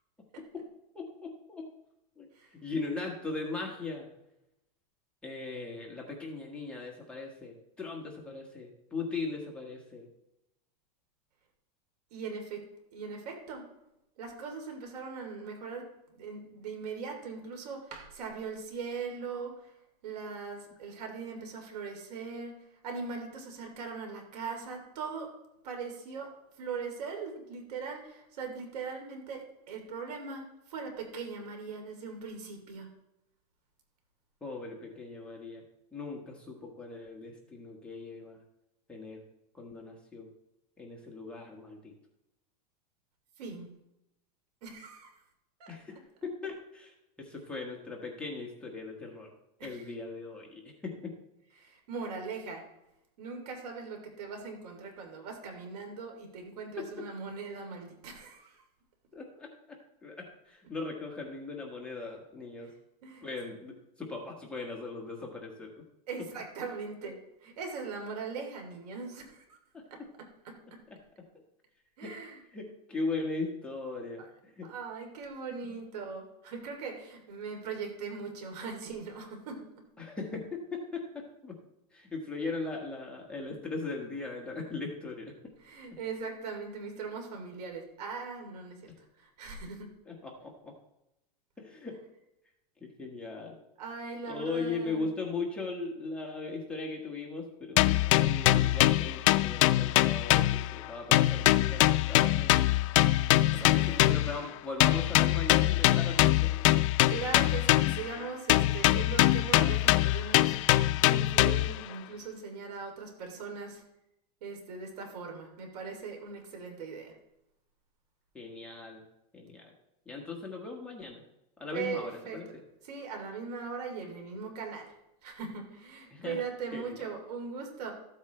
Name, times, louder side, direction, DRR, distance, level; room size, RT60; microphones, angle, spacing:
voice 1, 0.9-1.7 2.2-2.3 2.6-4.1 5.2-10.1 34.4-35.6 35.9-38.4 38.9-39.2 39.5-40.3 40.8-41.9 45.7-46.0 46.2-49.3 49.6-51.1 56.8-56.9 59.1-62.7 63.2-65.7 67.0-67.1 69.7-69.8 72.0-72.1 72.5-74.7 75.7-75.8 80.0-81.6 81.9-85.3 90.1-90.7 91.6-92.0 92.8-93.6 94.3-102.5 103.5-106.6 118.3-119.0 119.3-119.7 120.0-121.2 121.6-122.6 126.1-126.4 126.7-127.1, left 3 dB, 5° left, -2 dB, 1.4 m, -39 dB
voice 2, 12.1-12.6 12.9-13.7 14.2-19.7 20.0-22.5 22.8-25.3 25.6-32.9 43.4-43.7 44.6-45.1 45.6-45.7 49.6-49.9 51.6-52.7 53.2-58.6 63.0-63.2 66.1-69.6 69.9-70.0 70.4-70.8 72.0-72.4 74.2-74.3 74.6-79.7 85.6-88.9 89.2-89.9 93.8-95.0 103.3-104.3 107.1-110.6 111.0-113.8 114.4-117.1 121.7-122.4 122.8-124.9 125.2-127.9, right 5 dB, 70° right, 3 dB, 3.1 m, -40 dB
sound 1, 97.8-100.8 101.1-104.4 104.8-108.1 108.5-111.8, left 16 dB, 50° left, 0.4 m, -24 dB
14.5 x 8.1 x 3.3 m, 0.86 s
supercardioid pair, 155°, 21 cm